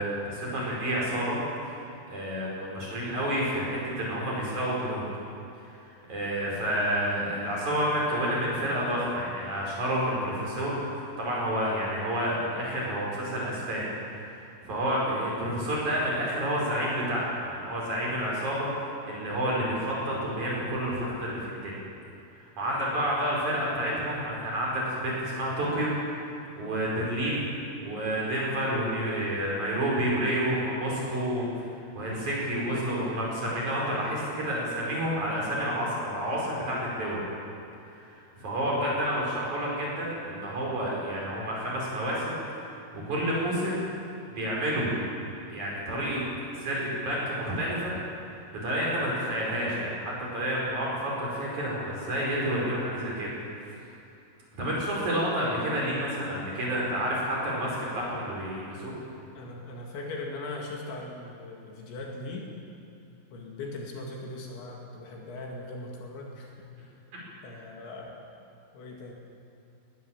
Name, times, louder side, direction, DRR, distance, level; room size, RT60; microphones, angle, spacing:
voice 1, 0.0-1.4 2.1-5.0 5.9-13.9 14.2-21.8 22.6-25.9 26.6-27.4 27.8-31.6 31.9-37.2 38.0-38.1 38.4-42.4 42.9-43.8 44.3-44.9 45.5-46.2 46.5-48.0 48.6-53.3 53.6-53.7 54.6-58.9, equal, 35° right, -4 dB, 6.1 m, -29 dB
voice 2, 59.4-62.5 63.3-66.9 67.4-68.2 68.7-69.1, left 2 dB, 65° left, -1 dB, 4.2 m, -39 dB
19.5 x 19.0 x 7.3 m, 2.7 s
omnidirectional pair, 5.9 m